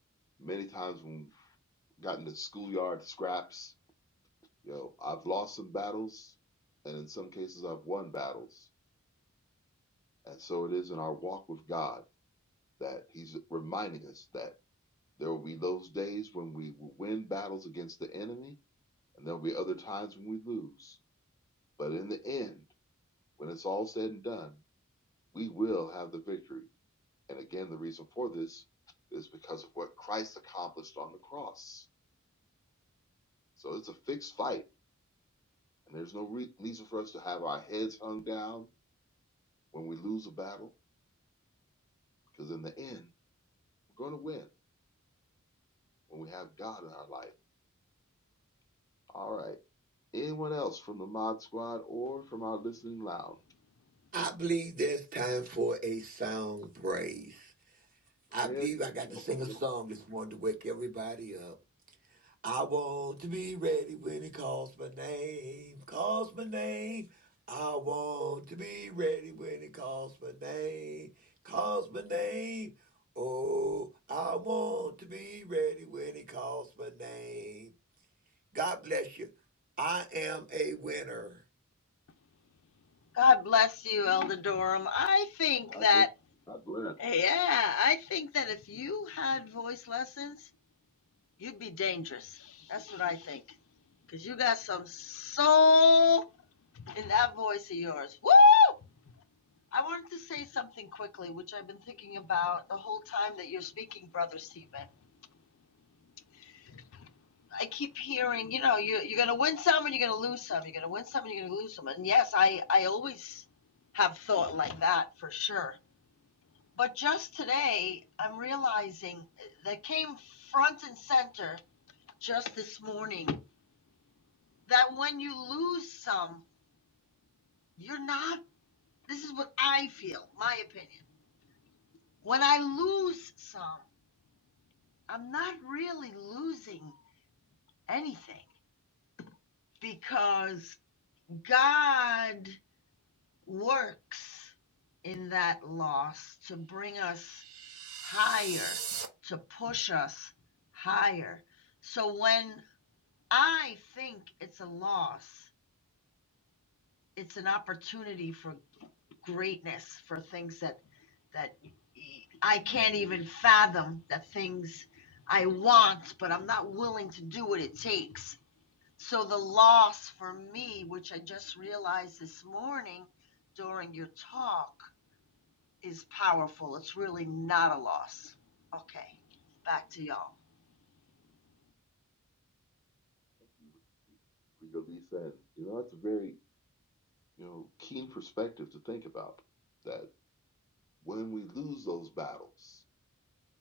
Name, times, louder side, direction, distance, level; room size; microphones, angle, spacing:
voice 1, 0.4-1.5 2.0-3.7 4.6-6.3 6.8-8.7 10.2-12.0 12.8-14.5 15.2-18.6 19.2-21.0 21.8-22.6 23.4-24.5 25.3-26.7 27.3-28.6 29.1-31.9 33.6-34.6 35.9-38.7 39.7-40.7 42.4-43.1 44.0-44.5 46.1-47.3 49.1-49.6 50.1-53.4 58.4-58.7 59.1-59.6 85.7-86.0 86.5-87.0 183.6-183.7 184.6-186.4 187.4-189.3 189.8-190.1 191.0-192.8, equal, 15° left, 0.5 m, -39 dB
voice 2, 54.1-57.5 58.3-61.6 62.2-67.1 67.5-71.1 71.4-72.7 73.2-77.7 78.5-79.3 79.8-81.4, right 2 dB, 40° right, 0.9 m, -35 dB
voice 3, 83.1-86.1 87.0-90.4 91.4-93.4 94.1-96.2 96.9-98.7 99.7-104.9 106.7-106.8 107.5-113.4 113.9-115.8 116.8-121.6 122.2-123.4 124.7-126.4 127.8-128.4 129.1-130.9 132.2-133.8 135.1-136.9 137.9-138.4 139.8-140.7 141.3-142.6 143.5-144.5 145.0-147.4 148.0-148.8 149.2-150.3 150.8-151.4 151.8-152.6 153.3-155.2 157.2-158.6 159.2-160.7 161.3-161.5 162.0-164.8 165.3-168.3 169.0-172.1 172.4-173.1 173.6-174.9 175.8-178.3 178.7-179.1 179.7-180.3, left 6 dB, 65° left, 0.5 m, -29 dB
sound 1, 147.0-149.1, right 8 dB, 75° right, 0.7 m, -39 dB
4.0 x 2.2 x 4.3 m
head